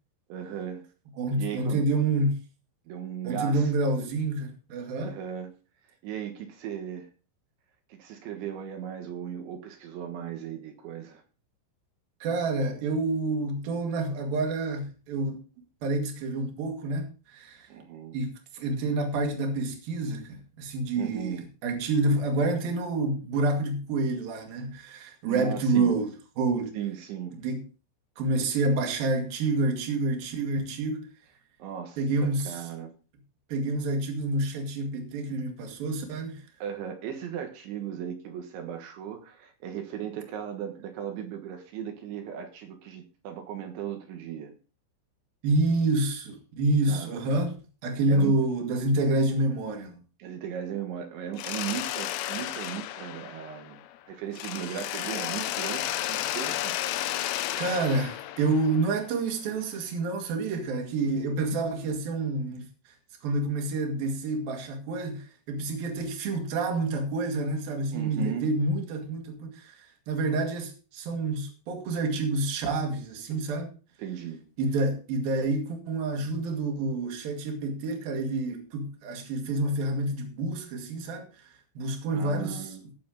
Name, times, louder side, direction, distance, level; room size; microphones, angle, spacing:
voice 1, 0.3-0.9 1.4-1.8 2.9-3.7 5.0-5.5 6.0-7.1 7.9-11.2 17.7-18.2 21.0-21.5 25.3-25.9 26.7-27.3 31.6-32.9 36.6-44.5 46.9-47.1 48.1-48.4 50.2-56.8 67.9-68.5 74.0-74.4 82.1-82.9, right 9 dB, 70° right, 3.5 m, -37 dB
voice 2, 1.2-2.4 3.2-5.2 12.2-15.4 15.8-17.7 18.1-26.8 27.3-27.6 28.2-31.1 32.0-32.7 33.5-36.4 45.4-47.6 47.8-50.0 57.6-62.9 63.2-73.7 74.6-81.5 81.7-82.7, right 2 dB, 55° right, 3.4 m, -28 dB
Mechanisms, 51.4-54.0 54.3-59.2, left 13 dB, 80° left, 3.3 m, -33 dB
17.5 x 7.0 x 3.9 m
omnidirectional pair, 5.8 m